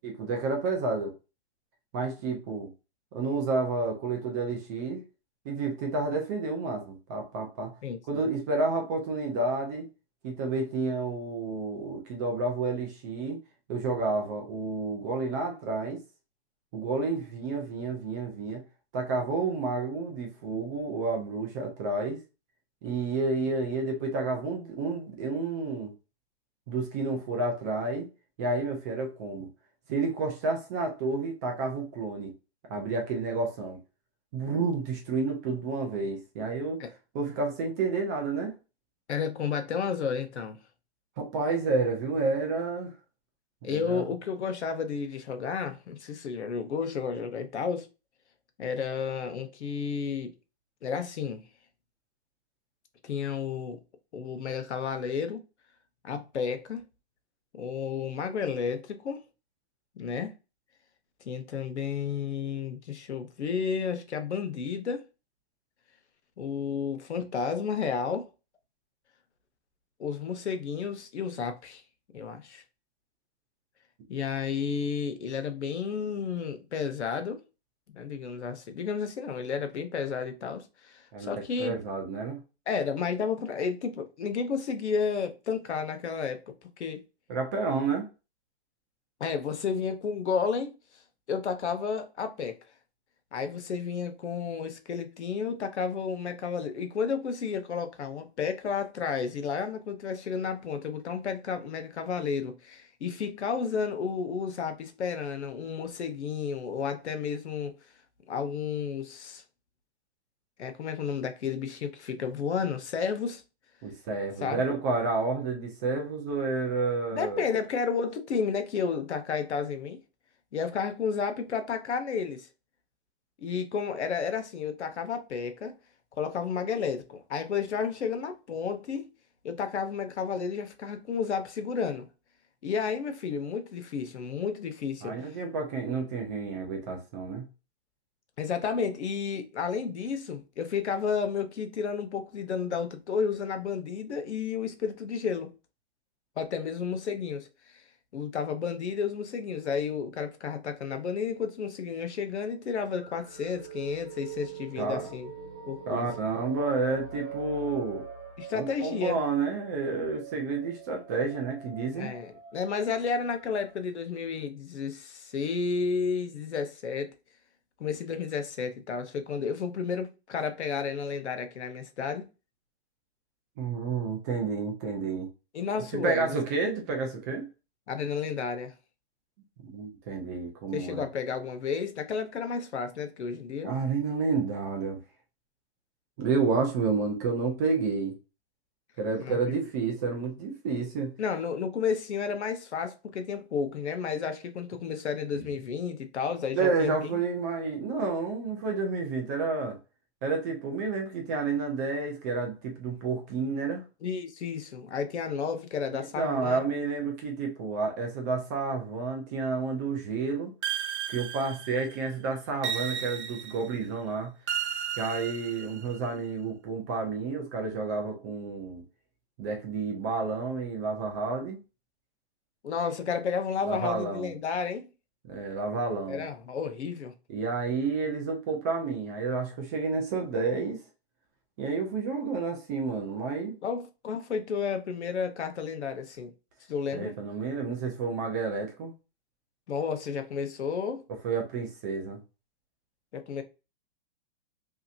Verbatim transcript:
Tipo, até que era pesado. Mas, tipo, eu não usava coletor de elixir e, tipo, tentava defender o máximo. Pá, pá, pá. Sim, Quando eu sim. esperava a oportunidade, que também tinha o... que dobrava o elixir, eu jogava o golem lá atrás, o golem vinha, vinha, vinha, vinha, tacava o mago de fogo ou a bruxa atrás, e ia, ia, ia, depois tacava um, um, um dos que não foram atrás, e aí, meu filho, era como? Se ele encostasse na torre, tacava o clone, abria aquele negoção, brum, destruindo tudo de uma vez. E aí eu, É, eu ficava sem entender nada, né? Era combater umas horas, então. Rapaz, era, viu? Era. Eu, Era. o que eu gostava de, de jogar, não sei se você já jogou, chegou a jogar e tal, era um que era assim, tinha o, o Mega Cavaleiro, a P.E.K.K.A, o Mago Elétrico, né? Tinha também, deixa eu ver, acho que a Bandida, o Fantasma Real, os Morceguinhos e o Zap, eu acho. E aí ele era bem pesado, né, digamos assim. Digamos assim, não, ele era bem pesado e tal. Só Era que pesado, né? era, mas dava pra. ele, tipo, ninguém conseguia tancar naquela época, porque Era perão, né? é, você vinha com o Golem, eu tacava a P.E.K.K.A. Aí você vinha com o esqueletinho, eu tacava o Mega Cavaleiro. E quando eu conseguia colocar uma P.E.K.K.A lá atrás, e lá quando estivesse chegando na ponta, eu botar um Mega Mega Cavaleiro e ficar usando o, o Zap esperando um morceguinho, ou até mesmo alguns. É, como é que é o nome daquele bichinho que fica voando? Servos, Os servos. sabe? Era o qual? Era a horda de servos ou era. Depende, é porque era o outro time, né? Que eu tacar e tal em mim. E aí eu ficava com o Zap pra atacar neles. E como era, era assim, eu tacava a P.E.K.K.A, colocava o Mago Elétrico. Aí quando eles estavam chegando na ponte, eu tacava o Mega Cavaleiro e já ficava com o Zap segurando. E aí, meu filho, muito difícil, muito difícil. Aí não tinha pra quem, não tinha quem aguentação, né? Exatamente. E além disso, eu ficava meio que tirando um pouco de dano da outra torre, usando a Bandida e o Espírito de Gelo. Ou até mesmo os morceguinhos. Lutava a bandida e os morceguinhos. Aí o cara ficava atacando na bandida enquanto os morceguinhos iam chegando e tirava quatrocentos, quinhentos, seiscentos de vida Tá. assim por coisa. Caramba, é tipo. Um Estratégia. combo, né? É o segredo de estratégia, né? Que dizem. É, né, mas ali era naquela época de dois mil e dezesseis, dezessete. Comecei em dois mil e dezessete e tal. Foi quando eu fui o primeiro cara a pegar a Arena Lendária aqui na minha cidade. Hum, entendi, entendi. E na Se sua, pegasse o quê? Tu pegasse o quê? Arena Lendária. Entendi Você como chegou a é. pegar alguma vez? Naquela época era mais fácil, né? Do que hoje em dia. Arena Lendária. Eu acho, meu mano, que eu não peguei. Naquela época Não era pegou. difícil, era muito difícil. Não, no, no comecinho era mais fácil porque tinha poucos, né? Mas acho que quando tu começou era em dois mil e vinte e tal, aí já É, tinha já bem. foi mais. Não, não foi dois mil e vinte, era. Era tipo, me lembro que tinha a Arena dez, que era tipo do porquinho, né? Era? Isso, isso. Aí tinha a nove, que era da Então, eu savana. me lembro que, tipo, a- essa da savana tinha uma do gelo, que eu passei, aí tinha essa da savana, que era dos goblinzão lá. Que aí os meus amigos pôr pra mim, os caras jogavam com deck de balão e lava round. Nossa, o cara pegava um lava round de Lavalão. lendário, hein? É, lavalão. Era horrível. E aí eles upou pra mim. Aí eu acho que eu cheguei nessa dez. E aí eu fui jogando assim, mano. Mas. Qual, qual foi tua primeira carta lendária, assim? Se tu lembra? Eita, não me lembro. Não sei se foi o Mago Elétrico Bom, você já começou. ou foi a Princesa. Já come...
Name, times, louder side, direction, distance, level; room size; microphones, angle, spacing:
voice 1, 0.0-1.1 1.9-2.7 3.1-5.0 5.5-7.7 8.1-9.9 10.2-13.4 13.7-16.0 16.7-18.6 18.9-22.2 22.8-25.9 26.7-28.1 28.4-29.5 29.9-32.3 32.7-33.8 34.3-36.8 37.1-38.5 41.2-42.9 43.6-44.0 81.1-82.4 87.3-88.1 113.8-117.4 135.0-137.4 154.8-155.1 155.9-158.0 158.5-162.1 173.6-175.3 175.9-177.5 179.6-181.1 183.6-185.0 186.2-188.2 189.0-191.1 195.3-195.4 196.6-199.8 200.2-203.8 205.9-210.5 211.1-214.3 214.9-218.8 219.4-221.6 223.6-224.3 225.3-226.2 227.3-230.8 231.6-233.6 236.9-238.9 241.2-242.2, right 4 dB, 15° right, 0.3 m, -30 dB
voice 2, 7.8-8.2 36.8-36.9 39.1-40.6 43.6-47.9 48.6-50.3 50.8-51.4 53.0-53.8 54.1-55.4 56.0-56.8 57.5-59.2 60.0-60.3 61.2-65.0 66.4-68.3 70.0-71.8 72.1-72.6 74.1-77.4 77.9-81.8 82.7-87.0 89.2-90.7 91.3-92.6 93.3-107.7 108.3-109.4 110.6-113.4 114.4-114.6 117.1-120.0 120.5-122.5 123.4-125.8 126.2-129.1 129.4-132.1 132.6-135.2 138.4-145.5 146.4-147.8 148.1-155.3 155.7-156.1 158.4-159.2 161.9-167.1 167.8-172.3 175.5-176.4 177.9-178.7 180.7-183.7 189.2-189.6 191.2-197.2 204.0-206.6 222.6-224.9 226.1-227.1 233.6-236.3 236.7-237.2 239.7-241.0 243.1-243.4, left 6 dB, 90° left, 0.8 m, -32 dB
sound 1, 153.0-163.7, right 7 dB, 50° right, 1.5 m, -43 dB
electronic bells, 210.6-212.0 212.6-213.8 214.5-216.0, right 8 dB, 85° right, 0.6 m, -34 dB
3.0 x 2.8 x 2.6 m
hypercardioid pair, 145°, 33 cm